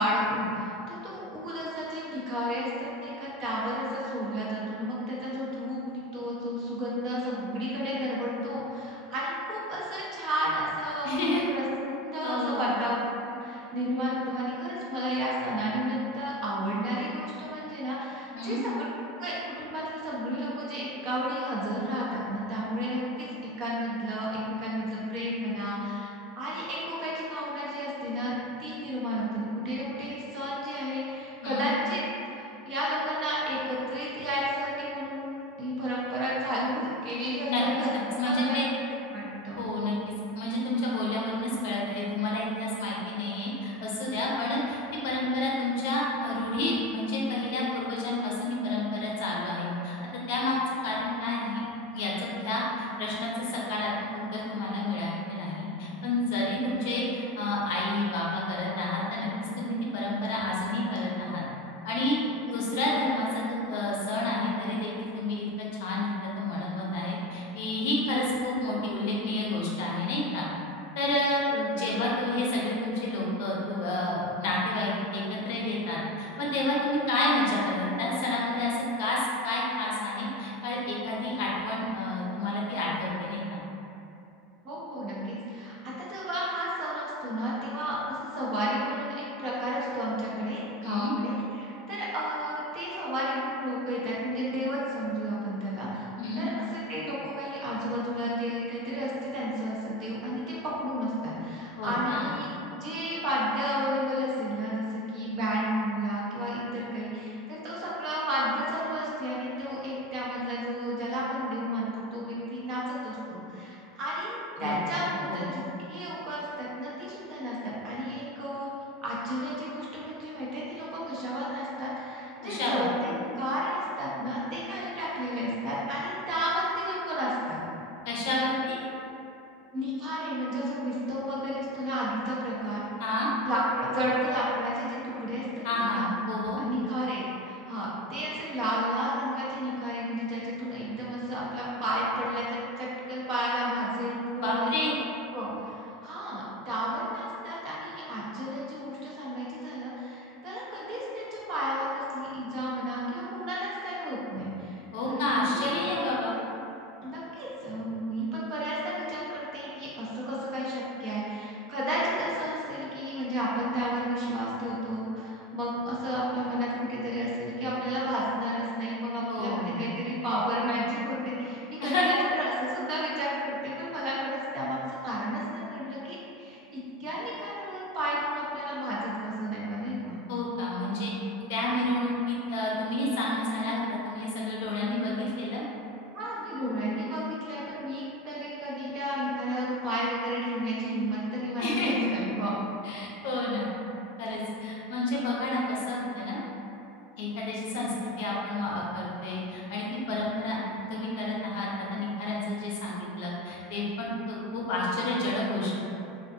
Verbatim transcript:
बरोबर. तर तो ऊन असा जे निखारे असतात नाही का, त्यावर असा सोडला जातो आणि मग त्याचा जो धूर निघतो, जो सुगंध सगळीकडे दरवळतो आणि खूप असं छान असं मन प्रसन्न असं हो. वातावरण निर्माण होतं आणि खरंच मला या सणानिमित्त आवडणारी गोष्ट म्हणजे ना, जे हं. सगळे लोकं कुटुंबातली सगळी लोकं जे एका वेळी हजर राहतात ना, त्यामुळे नक्कीच एकांमधलं एकमेकांमधलं प्रेम म्हणा आणि एकोप्याची भावना जी असते ना, ती निर्माण होते आणि कुठे ना कुठे हे सण जे आहे, हं. कदाचित या लोकांना एकत्रित यायसाठी म्हणून ही परंपरा चालू केलेली असावी नक्कीच. असं म्हणजे मला ते नक्कीच वाटतं. हो, नक्कीच. म्हणजे तुमच्या बोलण्यावरूनच कळत आहे, तुम्हाला इतिहास माहिती नाहीये. असू द्या, पण ती परंपरा तुमच्या अ, रूढी म्हणजे पहिल्या पूर्वजांपासून ही परंपरा चालू आहे. आता त्यामागचं कारण काय आहे? याचं ह्या प्रश्नाचं सकारात्मक उत्तर तुम्हाला मिळालेलं नाही. पण जरी तुमचे अ, आई-बाबा करत आहात, तर नक्कीच तुम्ही ती परंपरा अजूनही करत आहात. आणि दुसऱ्या धर्माचा तो अ, सण आहे, तरी देखील तुम्ही इतकं छानरित्या तो मनवत आहेत. ही ही खरंच खूप मोठी उल्लेखनीय गोष्ट आहे, नाही का? तर अ, जेव्हा तुम्ही हे सगळे तुमचे लोकं तु अ, नातेवाईक एकत्र येतात, मग तेव्हा तुम्ही काय मजा करतात? त्या सणामध्ये असं कास काय खास आहे? का एखादी आठवण अ, तुम्हाला ती आठवते, नाही का? हो, हो. नक्कीच. आता जेव्हा हा सण असतो ना, तेव्हा असं सवारी म्हणून एक प्रकार असतो आमच्याकडे हं. गावाकडे. तर अ, ते सवारी म्हणून लोकं येतात म्हणजे देवच समजूया आपण त्याला. हं. तर असे ते लोकं काही आजूबाजूला ते काहीतरी असते त्यांचं असं देव आणि ते पकडून असतात. हो का? आणि जे वाद्य अवेलेबल असेल ना, जसं की बँड म्हणूया किंवा इतर काही, तर तो सगळं वाद्य चालू असते आणि तो एक त्यामधला जो ज्याला आपण देव मानतो तो व्यक्ती नाचत असतो. आणि हो का? त्याच्याभोवताली हो. जितकी लोकं असतात ना, ती सुद्धा नाचतात आणि एक अ, आश्चर्याची गोष्ट म्हणजे माहिती आहे ती लोकं कशावर नाचतात? जे कशावर? जळते अंगारे असतात ना, ते खाली टाकलेले असतात आणि त्यावरती लोकं नाचतात. कशावरती? निखारे म्हणजे असं विस्तव वगैरे असतो ना आगीचा प्रकार, हां. लाकड जळते लाकडाचे जे तुकडे असतात हां, नाही हां, का? हां. हो, हो. अ, निखारे हां, ते असे लाल-लाल रंगाचे निखारे म्हणजे ज्याच्यातून एकदम असं आपला पाय पडला तर चटकन पायाला भाजेल पूर्ण बापरे! इतकं हां, त्यावर नाचतात आणि आश्चर्याची गोष्ट सांगायची झालं, तर कधीच त्यांच्या पायाला कसली इजा म्हणा किंवा कुणालाच काही होत नाही. हो तर का? मी आश्चर्य आहे बाबा. अ, नक्कीच अ, मी पण बऱ्याचदा विचार करते, की असं कसं काय शक्य आहे? कदाचित असं असेल, की म्हणजे आपण त्यावर विश्वास ठेवतो. मग असं आपल्या मनात कुठेतरी असेल, की आपल्याला भाजणारच नाही. मग आपल्यामध्ये हो. काहीतरी पॉवर मॅजिक होते. मी कधी-कधी तर असं सुद्धा विचार करते, पण मला खरंच त्यामागचं कारणच नाही कळलं, की इतक्या निखाऱ्यावरून पाय देऊन आपल्याला भाजत कसं नाही बा, नाही का? हो का? म्हणजे त्या मिरवणुकीत अ, तुम्हीही सामील झाला होता? तुम्ही हे सगळं डोळ्यांनी बघितलेलं? हां, मी डोळ्यांनी बघितलंय, पण मी तरी कधी त्या निखाऱ्यावर पाय वगैरे ठेवण्याची हिंमत तरी माझी नाही झाली बा. हो ना. खरंच. म्हणजे बघा ना, कसं असतं ना, एखाद्याची संस्कृती आपण मा अ, करतोय आणि ती परंपरा तुम्ही करत आहात. आता निखाऱ्याचं जे सांगितलं, ते पण ख खूप आश्चर्यजनक गोष्ट.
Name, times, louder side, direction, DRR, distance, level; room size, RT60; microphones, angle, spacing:
voice 1, 0.0-12.9 13.2-18.8 19.2-23.3 23.6-26.1 26.4-32.0 32.3-38.6 39.1-39.6 56.7-56.9 62.4-62.5 62.8-62.9 71.5-71.9 84.6-96.1 96.4-115.6 115.9-118.7 119.0-127.6 129.7-132.9 133.4-136.1 136.6-144.7 145.3-156.4 157.0-180.2 186.1-192.5 200.6-200.7, equal, 45° right, -6 dB, 0.7 m, -32 dB
voice 2, 11.0-11.4 12.2-12.8 18.3-18.6 31.4-31.7 37.5-37.6 38.2-38.7 39.6-39.9 40.4-50.0 50.3-50.6 50.8-51.6 51.9-59.3 59.6-61.4 61.8-62.2 62.5-65.5 65.8-70.5 71.0-71.4 71.8-83.6 90.8-91.1 96.2-96.4 101.8-102.3 114.6-115.5 122.4-122.8 128.1-128.8 133.0-133.3 135.6-136.6 144.4-145.0 154.9-156.3 169.3-169.8 171.8-172.2 180.3-181.1 181.5-185.6 191.6-192.0 192.8-193.7 194.2-196.4 197.2-200.6 200.9-205.8, left 2 dB, 75° left, -4 dB, 0.5 m, -30 dB
2.5 x 2.2 x 2.6 m, 2.8 s
supercardioid pair, 135°, 0 cm